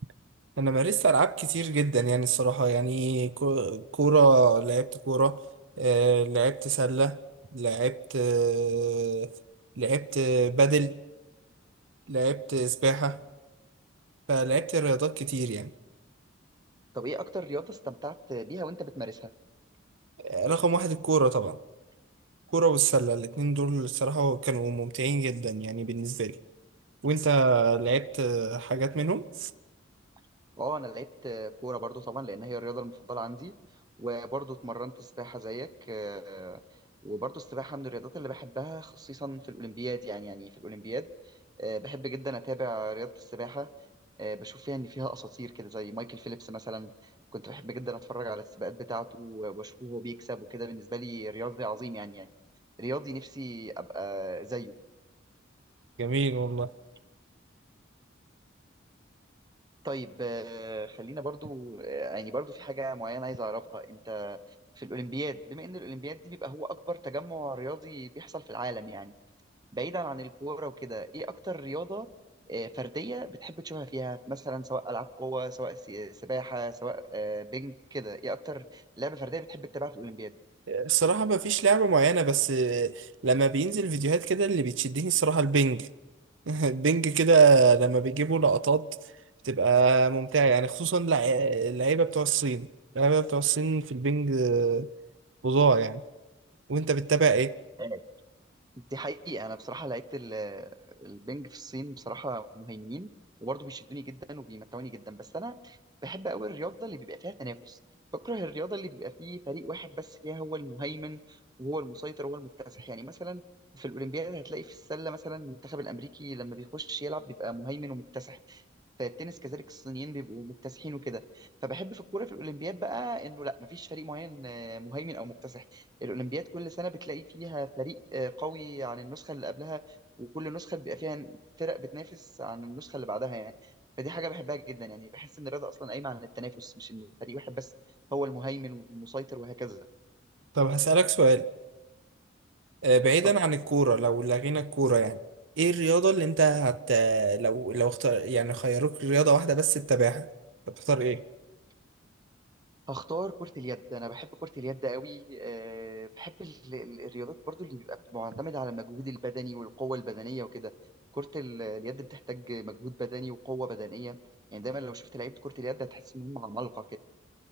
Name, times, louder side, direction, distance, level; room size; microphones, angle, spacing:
voice 1, 0.6-5.4 5.8-7.2 7.5-9.3 9.8-10.9 12.1-13.2 14.3-15.7 20.2-21.6 22.5-26.3 27.0-29.5 56.0-56.7 80.7-85.9 86.5-88.9 89.4-92.7 92.9-94.9 95.4-96.0 96.7-97.5 140.5-141.5 142.8-145.2 145.6-150.3 150.9-151.2, right 4 dB, 75° right, 0.7 m, -24 dB
voice 2, 16.9-19.3 30.6-33.5 34.0-36.6 37.0-43.7 44.2-52.3 52.8-54.7 59.8-64.4 64.8-69.1 69.7-72.1 72.5-80.4 97.8-98.0 98.8-100.7 101.0-103.1 103.4-107.8 108.2-113.4 113.7-118.6 119.0-133.7 134.0-137.7 138.1-139.9 143.2-143.3 152.9-160.7 161.1-164.2 164.5-167.0, right 2 dB, 20° right, 1.0 m, -37 dB
27.0 x 26.0 x 6.1 m
head